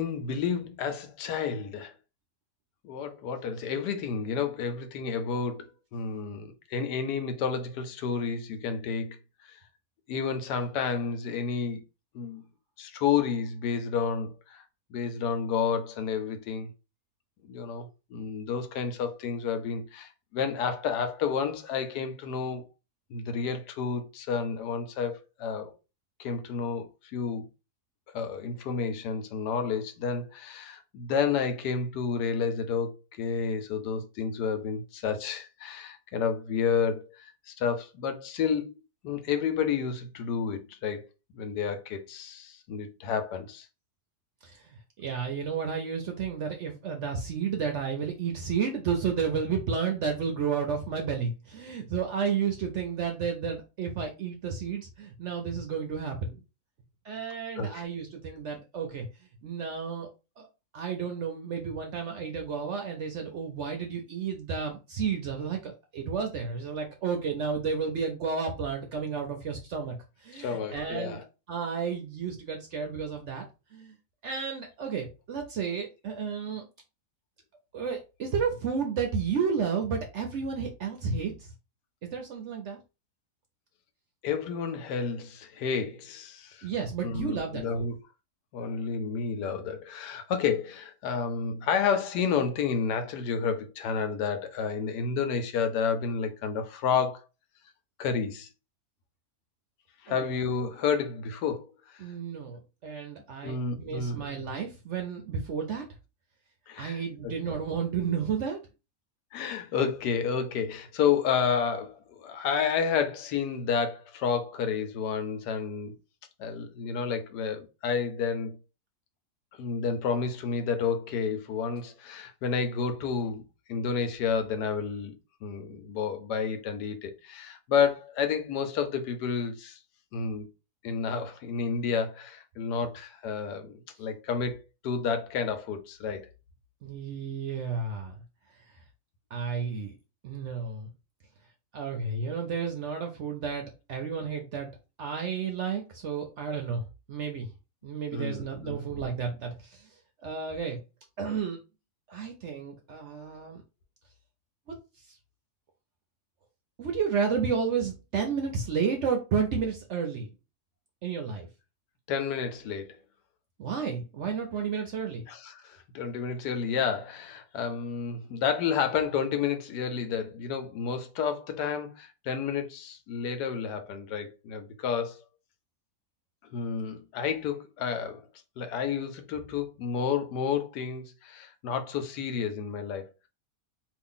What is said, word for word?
believed as a child. What what else? Everything, you know, everything about mm, any any mythological stories you can take. Even sometimes any mm, stories based on based on gods and everything. You know, mm, those kinds of things have been when after after once I came to know the real truths, and once I've uh, came to know few uh, informations and knowledge, then then I came to realize that okay, so those things who have been such kind of weird stuff, but still mm, everybody used to do it, right? When they are kids and it happens. Yeah, you know what I used to think, that if uh, the seed that I will eat seed, th- so there will be plant that will grow out of my belly. So I used to think that that, that if I eat the seeds, now this is going to happen. And I Okay. used to think that okay, now uh, I don't know, maybe one time I ate a guava and they said, oh, why did you eat the seeds? I was like, "Uh, it was there." So like, okay, now there will be a guava plant coming out of your stomach. Stomach, And yeah. I used to get scared because of that. And okay, let's say, um, uh, is there a food that you love but everyone ha- else hates? Is there something like that? Everyone else hates. Yes, but you Mm, love that food. love only me love that. Okay, um, I have seen one thing in Natural Geographic channel that uh, in Indonesia there have been like kind of frog curries. Have Okay. you heard it before? No, and I Mm, miss my mm. life when before that. I did not want to know that. Okay, okay. So uh, I, I had seen that frog curries once, and uh, you know, like where I then mm, then promised to me that okay, if once when I go to Indonesia, then I will mm, bo- buy it and eat it. But I think most of the people mm, in now in India will not uh, like commit to that kind of foods, right? Yeah, I know. Okay, you know, there's not a food that everyone hate that I like, so I don't know. Maybe, maybe there's Mm, not no mm. food like that. That uh, okay. I think. Um, what's would you rather be always ten minutes late or twenty minutes early in your life? ten minutes late. Why? Why not twenty minutes early? twenty minutes early, yeah. Um, that will happen twenty minutes early. That, you know, most of the time, ten minutes later will happen, right? You know, because Hmm, I took uh, like I used to took more more things not so serious in my life.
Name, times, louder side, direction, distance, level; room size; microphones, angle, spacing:
voice 1, 0.0-1.9 2.8-9.2 9.5-9.6 10.1-11.8 12.1-12.4 12.8-14.6 14.9-16.7 17.5-22.6 23.1-25.7 26.2-27.4 28.1-32.9 33.2-41.0 41.3-43.7 57.6-57.8 70.4-71.2 84.2-86.7 87.0-88.0 88.5-97.3 98.0-98.5 100.0-102.0 103.4-104.2 106.7-107.0 107.2-107.3 109.3-115.9 116.4-118.6 119.6-123.4 123.7-125.1 125.4-129.8 130.1-130.5 130.8-136.3 148.1-148.8 162.1-163.0 165.3-175.2 176.5-178.3 178.6-183.3, left 6 dB, 85° left, 1.2 m, -30 dB
voice 2, 44.4-56.4 57.0-60.1 60.4-60.5 60.7-69.9 70.2-71.2 71.5-73.4 73.7-73.9 74.2-76.6 77.7-81.5 82.0-82.8 86.6-87.9 100.1-100.3 102.0-105.8 106.8-108.6 136.8-138.2 139.3-139.9 140.2-140.9 141.7-144.7 145.0-147.5 147.8-149.9 150.2-150.8 151.2-151.6 152.1-153.6 154.7-154.8 155.1-155.2 156.8-160.3 161.0-161.5 163.6-165.2, right 6 dB, 65° right, 0.7 m, -32 dB
2.8 x 2.5 x 3.7 m
omnidirectional pair, 1.7 m